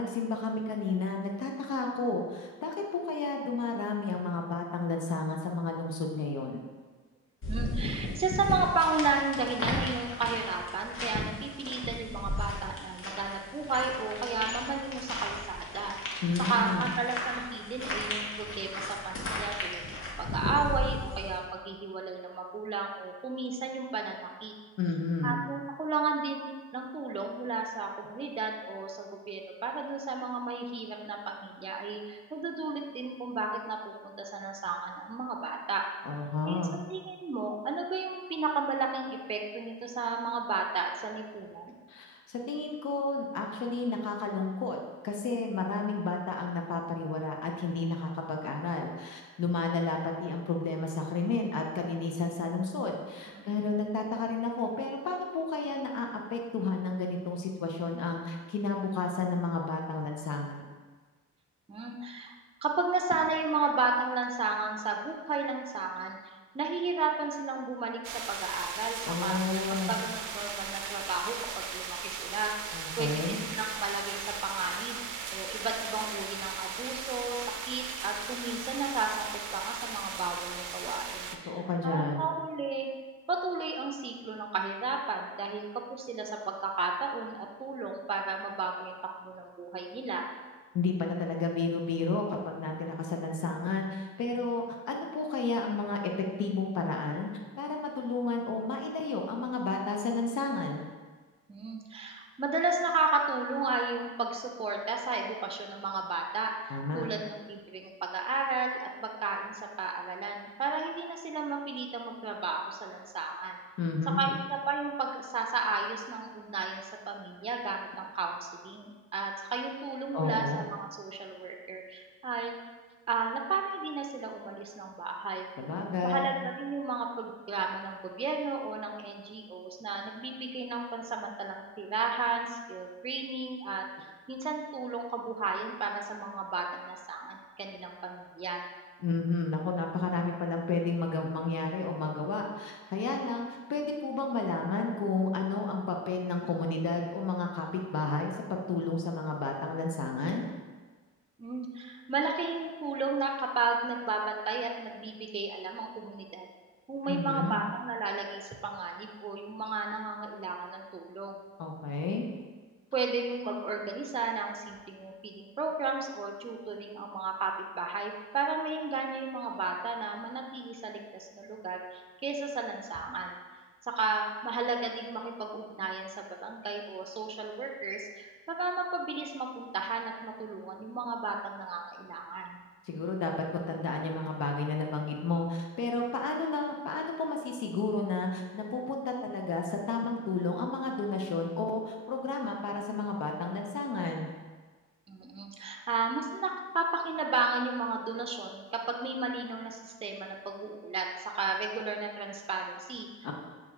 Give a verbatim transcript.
Nagsimba kami kanina, nagtataka ako, bakit po kaya dumarami ang mga batang lansangan sa mga lungsod ngayon? Hmm. Isa sa mga pangunahing dahilan ay yung kahirapan, kaya napipilitan yung mga bata na maghanap buhay o kaya mamalingo sa kalsada. Saka Hmm, kadalasan din ay yung problema sa pamilya, yung pag-aaway o kaya paghihiwalay ng magulang o kuminsan yung pananakit. At mhm. yung kakulangan din ng tulong mula sa komunidad o sa gobyerno para dun sa mga mahihirap na pamilya ay nagdudulot din kung bakit napupunta sa lansangan ang mga bata. Eh, sa Aha. tingin mo, ano ba yung pinakamalaking epekto nito sa mga bata at sa lipunan? Sa tingin ko, actually nakakalungkot kasi maraming bata ang napapariwara at hindi nakakapag-aral. Lumalala pati ang problema sa krimen at kalinisan sa lungsod. Pero nagtataka rin ako, pero paano po kaya naaapektuhan ng ganitong sitwasyon ang kinabukasan ng mga batang lansangan? Hmm. Kapag nasanay yung mga batang lansangan sa buhay lansangan, nahihirapan silang bumalik sa pag-aaral saka Oh, magkaroon ng formal na trabaho kapag lumaki sila. Pwede din okay. silang malagay sa panganib o iba't ibang uri ng abuso, sakit, at kung minsan nasasangkot pa nga sa mga bawal na gawain. Totoo ka At dyan. sa huli, patuloy ang siklo ng kahirapan dahil kapos sila sa pagkakataon at tulong para mabago yung takbo ng buhay nila. Hindi pala talaga biro-biro kapag natira ka sa lansangan. Pero ano po kaya ang mga epektibong paraan para matulungan o mailayo ang mga bata sa lansangan? Hmm. Madalas nakakatulong ay yung pagsuporta sa edukasyon ng mga bata, Tama. tulad ng libreng pag-aaral at pagkain sa paaralan, para hindi na sila mapilitang magtrabaho sa lansangan. Saka Mhm. isa pa yung pagsasaayos ng ugnayan sa pamilya gamit ng counseling at saka yung tulong mula sa Oo, mga social worker ay ah, na parang hindi na sila umalis ng bahay. sabagay. Mahalaga rin yung mga programa ng gobyerno o ng N G Os na nagbibigay ng pansamantalang tirahan, skill training, at minsan tulong kabuhayan para sa mga batang nasangan at kanilang pamilya. Mhm, naku napakarami palang puwedeng maga mangyari o magawa. Kaya lang, puwede po bang malaman kung ano ang papel ng komunidad o mga kapitbahay sa pagtulong sa mga batang lansangan? Hmm, malaking tulong na kapag nagbabantay at nagbibigay alam ang komunidad kung may mga Mhm, batang nalalagay sa panganib o yung mga nangangailangan ng tulong. okey. Puwede ring mag-organisa ng simpleng feeding programs o tutoring ang mga kapitbahay para maengganyo yung mga bata na manatili sa ligtas na lugar kaysa sa lansangan. Saka mahalaga din makipag-ugnayan sa barangay o social workers para mapabilis mapuntahan at matulungan yung mga batang nangangailangan. Siguro dapat kong tandaan yung mga bagay na nabanggit mo. Pero paano na paano po masisiguro na napupunta talaga sa tamang tulong ang mga donasyon o programa para sa mga batang lansangan? Mm. Ah, mas napapakinabangan yung mga donasyon kapag may malinaw na sistema ng pag-uulat saka regular na transparency. Ah,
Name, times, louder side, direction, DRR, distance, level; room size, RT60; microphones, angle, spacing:
voice 1, 0.0-6.6 16.2-16.9 24.8-25.4 36.1-36.8 41.9-44.8 45.0-60.7 69.1-70.0 72.7-73.4 81.5-82.3 90.7-100.9 106.7-107.1 113.8-114.3 120.1-120.6 125.6-126.3 139.0-147.7 147.9-150.5 157.0-157.6 161.6-162.2 182.8-194.3 203.2-203.3, left 3 dB, 75° left, 2 dB, 0.6 m, -32 dB
sound 1, 7.4-21.4, left 1 dB, 45° left, 0.9 m, -35 dB
voice 2, 7.5-16.2 16.5-19.8 20.2-24.5 25.2-35.8 36.5-36.6 36.9-41.8 53.3-53.6 61.7-62.3 62.6-66.2 66.5-69.4 69.9-72.5 73.0-75.0 75.3-82.9 83.3-88.9 89.2-90.3 94.3-94.4 101.5-113.6 114.2-122.5 123.1-125.5 126.0-138.6 143.0-143.1 151.4-156.5 156.9-161.4 162.9-173.3 173.9-182.6 195.1-201.1 201.3-203.1, right 4 dB, 20° right, 3 dB, 0.5 m, -33 dB
sound 2, 68.0-81.4, right 7 dB, 85° right, 0.4 m, -38 dB
6.6 x 2.4 x 3.0 m, 1.3 s
cardioid pair, 90°, 30 cm